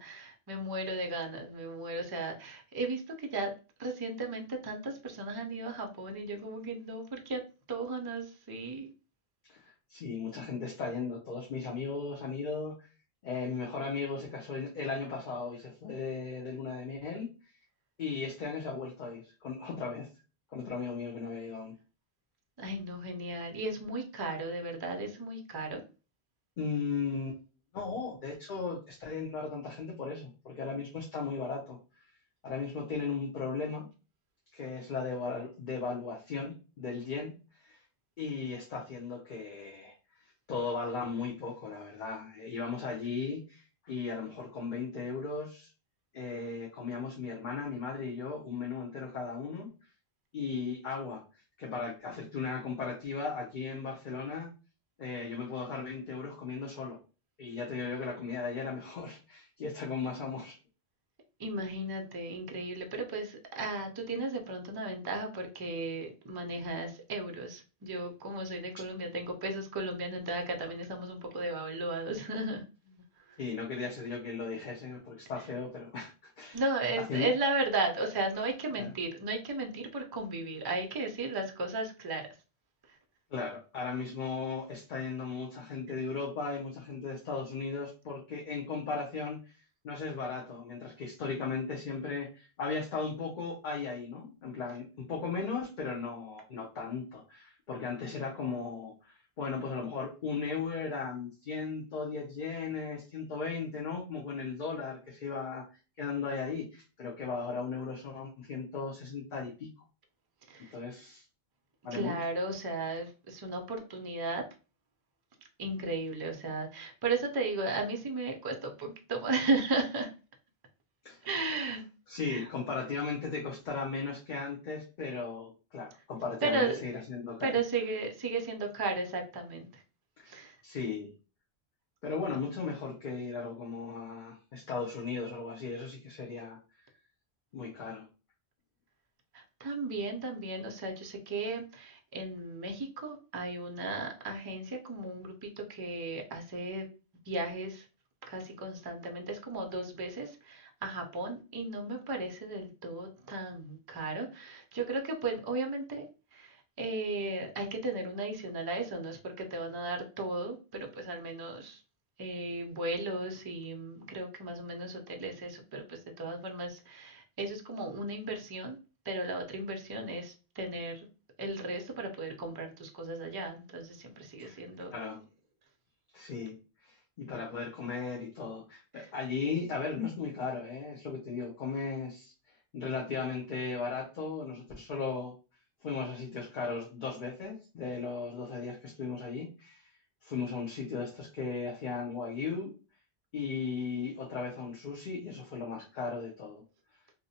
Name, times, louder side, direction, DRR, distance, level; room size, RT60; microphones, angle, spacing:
voice 1, 0.0-3.5 3.8-7.4 7.7-8.9 22.6-25.8 61.4-73.0 73.3-73.4 76.5-82.3 110.5-110.8 111.9-114.4 115.6-120.1 121.2-121.8 122.3-122.5 126.4-126.8 127.4-129.8 130.3-130.6 139.3-146.9 147.3-147.9 148.3-161.8 162.2-168.8 169.1-171.1 171.4-174.9 178.9-179.1, right 2 dB, 40° right, 3 dB, 0.3 m, -35 dB
voice 2, 9.5-12.9 13.2-17.3 18.0-20.1 20.5-21.7 26.6-27.4 27.7-31.8 32.4-33.9 34.5-37.3 37.6-37.8 38.2-39.9 40.5-45.7 46.1-49.7 50.3-51.2 51.6-54.5 55.0-57.0 57.4-60.6 73.4-76.6 77.0-77.3 78.8-78.9 83.3-89.4 89.8-105.6 106.0-109.7 110.7-111.2 111.8-112.2 121.0-121.2 122.1-127.5 130.2-130.4 130.6-131.1 132.0-136.6 137.5-138.0 174.4-174.6 174.9-175.2 176.1-176.5 176.8-182.3 182.7-185.3 185.8-189.8 190.2-192.7 193.3-196.6, left 5 dB, 55° left, -2 dB, 0.7 m, -36 dB
2.6 x 2.1 x 2.7 m, 0.33 s
omnidirectional pair, 1.0 m